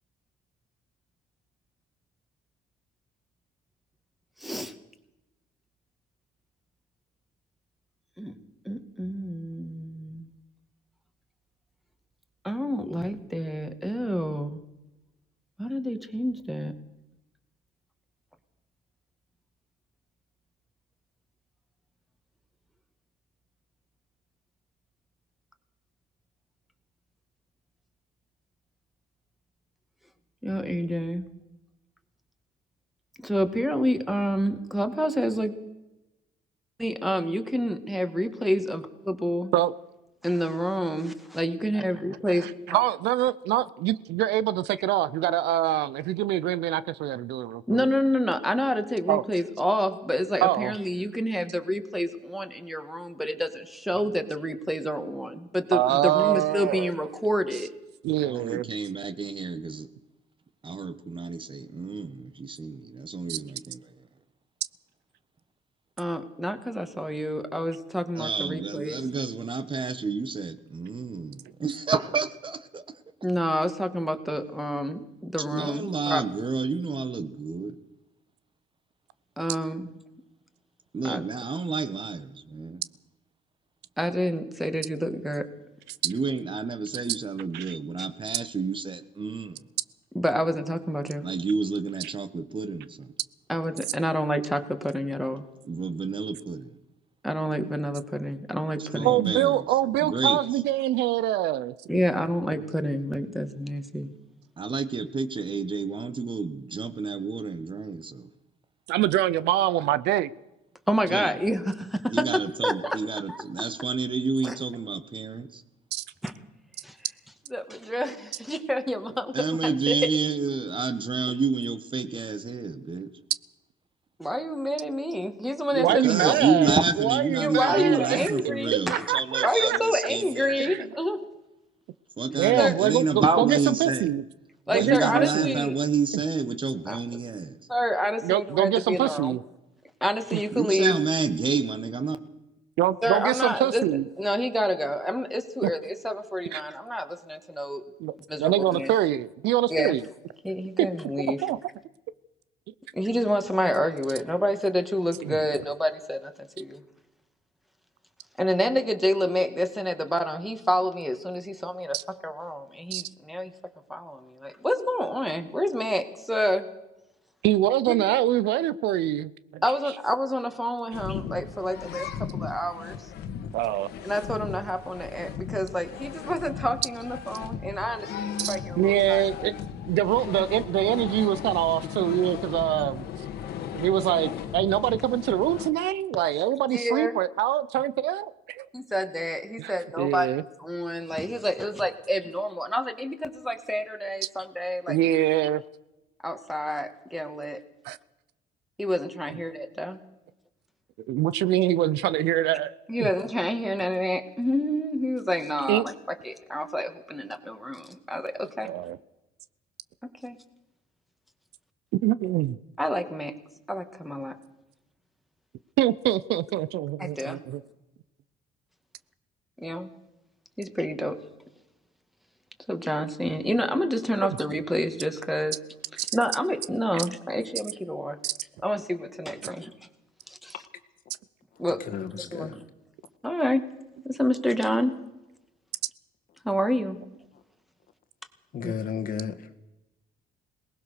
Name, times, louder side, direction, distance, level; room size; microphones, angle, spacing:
voice 1, 4.4-4.7 8.2-8.3 8.7-10.3 12.4-14.6 15.6-16.7 30.4-31.3 33.2-35.6 36.8-39.5 40.2-42.8 47.7-57.7 66.0-69.1 73.2-76.2 79.4-79.9 81.0-81.2 84.0-85.4 90.1-91.2 93.5-95.4 97.2-99.1 101.9-104.1 110.9-112.3 112.6-113.0 113.3-113.4 114.4-114.6 116.2-116.3 116.8-117.0 117.5-120.0 124.2-126.4 126.6-126.7 127.4-129.1 129.4-131.2 132.6-132.8 134.7-135.8 136.9-137.0 137.7-139.4 140.0-141.0 143.0-143.9 144.2-147.8 148.3-148.9 149.7-150.0 150.4-151.4 152.9-156.3 156.6-156.8 158.4-162.0 162.2-163.5 163.9-166.7 167.9-168.0 169.6-172.1 172.3-173.0 174.0-179.2 186.7-187.1 188.7-190.3 190.6-195.0 196.2-197.6 198.8-200.0 202.9-205.9 206.2-208.7 210.0-210.4 212.8-213.3 213.7-214.4 217.0-217.4 219.6-219.9 220.6-221.2 222.7-225.6 226.1-228.2 228.6-229.7 230.3-230.5 231.6-231.8 232.2-232.7 233.2-233.6 234.0-234.9 236.4-237.0 238.6-238.7, equal, ahead, 2.1 m, -28 dB
voice 2, 42.3-47.9 49.1-49.2 50.4-50.7 55.7-56.9 58.0-58.7 63.3-63.4 86.0-86.1 87.5-87.7 92.0-92.1 99.0-101.7 108.9-110.3 115.9-116.0 125.7-128.3 128.9-129.8 130.6-130.8 132.4-134.2 134.7-135.5 138.2-139.4 140.3-140.4 142.8-144.0 145.6-145.7 146.5-146.6 148.0-148.1 148.4-150.0 151.4-151.6 155.2-155.3 161.9-162.0 162.9-163.0 167.4-169.6 173.5-173.9 178.4-179.5 179.9-183.0 183.7-188.7 189.6-190.4 194.9-195.6 197.8-198.0 201.1-202.7 203.0-203.1 205.7-205.8 208.6-209.0 212.0-212.6 215.8-217.6 226.0-226.1 226.9-227.0 228.2-228.3, right 14 dB, 80° right, 0.7 m, -24 dB
voice 3, 58.2-59.9 60.6-63.8 68.1-72.8 75.5-77.8 80.9-82.8 86.0-89.6 91.2-93.1 95.6-96.8 98.8-99.6 100.0-100.4 104.6-108.3 111.1-111.3 112.1-115.6 119.3-123.1 125.8-130.7 132.2-134.1 134.7-137.6 140.5-142.2, right 5 dB, 30° right, 1.4 m, -29 dB
sound 1, 170.9-185.7, left 8 dB, 75° left, 1.8 m, -36 dB
voice 4, 231.9-232.6 238.5-239.5, left 7 dB, 55° left, 1.8 m, -33 dB
21.0 x 19.0 x 6.6 m
cardioid pair, 110°, 17 cm